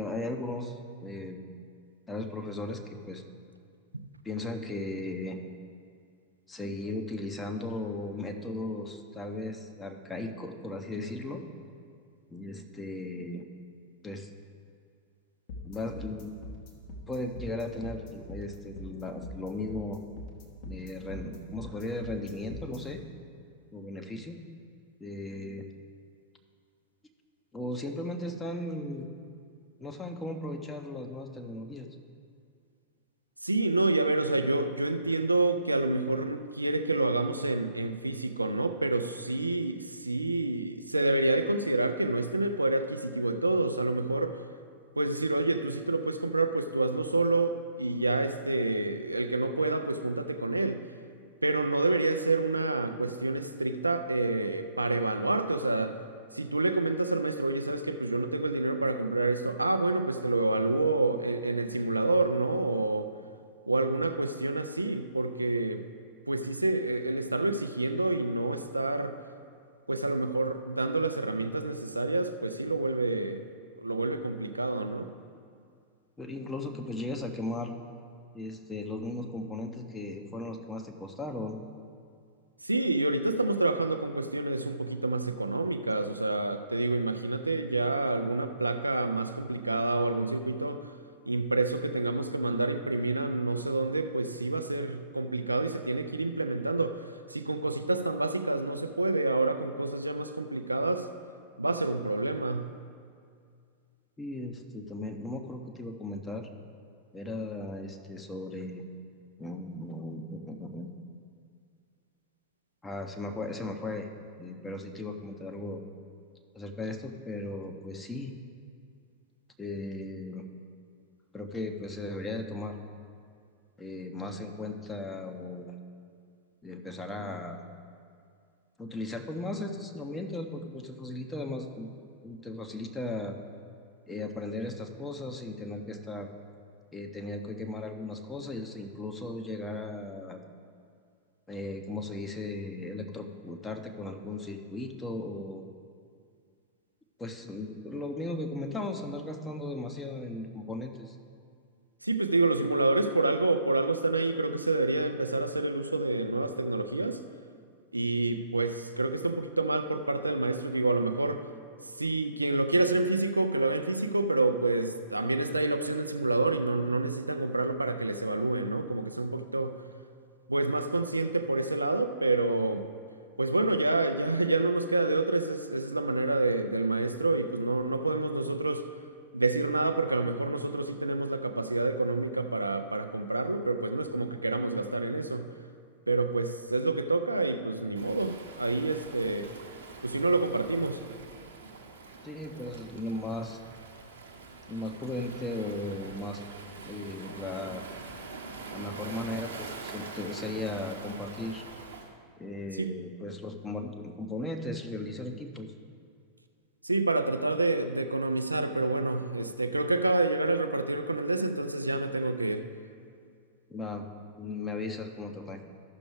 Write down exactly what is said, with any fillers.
Hay algunos, eh, algunos profesores que pues piensan que seguir utilizando métodos tal vez arcaicos, por así decirlo, este, pues va- puede llegar a tener este, la- lo mismo, de, ren- ¿cómo se podría decir? Rendimiento, no sé, o beneficio, eh, o simplemente están, no saben cómo aprovechar las nuevas tecnologías. Sí, no, y a ver, o sea, yo, yo entiendo que a lo mejor quiere que lo hagamos en, en físico, ¿no? Pero sí, sí, se debería de considerar que no está en el poder adquisitivo de todos. A lo mejor puedes decir, oye, tú sí te lo puedes comprar, pues tú hazlo solo y ya este, el que no pueda, pues júntate con él. Pero no debería de ser una cuestión estricta eh, para evaluarte. O sea, si tú le comentas al maestro, oye, ¿sabes qué? Pues yo no tengo el dinero para comprar esto. Ah, bueno, pues te lo evalúo en, en el simulador, ¿no? O, o alguna cuestión así, porque pues sí, se, eh, el estarlo exigiendo y no estar, pues a lo mejor dando las herramientas necesarias, pues sí lo vuelve, lo vuelve complicado, ¿no? Incluso que pues llegas a quemar este, los mismos componentes que fueron los que más te costaron. Sí, y ahorita estamos trabajando con cuestiones un poquito más económicas, o sea, te digo, imagínate ya alguna placa más complicada o algún circuito impreso que tengamos que mandar a imprimir a no sé dónde, pues sí va a ser complicado y se tiene que ir implementando. Si con cositas tan básicas no se puede, ahora con cosas ya más complicadas va a ser un problema. Y este, también, no me acuerdo qué te iba a comentar, era este, sobre... mm, Ah, se me fue, se me fue, eh, pero sí te iba a comentar algo acerca de esto, pero pues sí, eh, creo que pues se debería de tomar eh, más en cuenta o de empezar a utilizar pues más estas herramientas porque pues te facilita además, te facilita eh, aprender estas cosas sin tener que estar eh, teniendo que quemar algunas cosas e incluso llegar a, eh, ¿cómo se dice?, electrocutarte con algún circuito o pues lo mismo que comentamos, andar gastando demasiado en componentes. Sí, pues te digo, los simuladores por algo, por algo están ahí, creo que se debería empezar a hacer el uso de nuevas tecnologías. Y pues creo que está un poquito mal por parte del maestro. Digo, a lo mejor si quien lo quiere hacer en físico, que lo haga en físico, pero pues también está ahí la opción del simulador y no, no necesitan comprarlo para que les evalúen, ¿no? Como que sea un poquito, pues más consciente por ese lado, pero pues bueno, ya, ya, ya no nos queda de otra, esa es, esa es la manera de- del maestro y pues no, no podemos nosotros decir nada porque a lo mejor nosotros sí tenemos la capacidad económica para, para comprarlo, pero pues no es como que queramos gastar en eso. Pero pues es lo que toca y pues ni modo. Ahí este, pues si no lo compartimos. Sí, pues lo más, lo más prudente o más eh, la, la mejor manera pues siempre sería compartir Sí, eh, pues los compo- componentes, realizar equipos. sí, para tratar de, de economizar, pero bueno, este, creo que acaba de llegar el repartidor con el D E S, entonces ya me tengo que ir. Va, me avisas cómo te fue.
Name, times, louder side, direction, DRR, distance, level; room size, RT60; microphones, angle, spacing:
voice 1, 0.0-1.5 2.1-3.2 4.2-5.4 6.5-11.4 12.3-13.5 14.0-14.3 15.6-16.4 17.1-20.0 20.6-23.0 23.7-24.4 25.0-25.6 27.5-29.1 29.8-31.9 76.2-77.7 78.3-81.6 104.2-106.5 107.1-108.8 109.4-111.0 112.8-114.1 114.4-115.8 116.5-118.3 119.6-120.5 121.3-122.8 123.8-125.7 126.6-127.6 128.8-131.9 132.2-133.4 134.1-136.3 136.9-140.4 141.5-145.7 147.2-151.2 192.2-193.6 194.7-196.4 196.9-197.8 198.7-201.6 202.4-205.7 213.7-214.1 214.4-215.6, left 2 dB, 15° left, 4 dB, 0.8 m, -37 dB
sound 1, 15.5-22.8, left 1 dB, 50° left, 1.3 m, -42 dB
voice 2, 33.4-44.4 45.0-50.8 51.4-56.0 56.3-63.1 63.7-65.8 66.3-69.2 69.9-73.4 73.8-75.1 82.6-90.9 91.3-97.0 97.3-101.1 101.6-102.7 152.0-157.2 157.9-161.4 162.0-169.8 170.5-172.9 173.4-178.8 179.3-185.5 186.1-189.5 190.0-191.0 202.7-203.0 206.8-212.7, right 2 dB, 85° right, 9 dB, 0.3 m, -28 dB
Waves surf, 188.0-202.1, right 4 dB, 70° right, 0.9 m, -44 dB
14.0 x 6.0 x 3.4 m, 2.2 s
figure-of-eight pair, 90°, 0 cm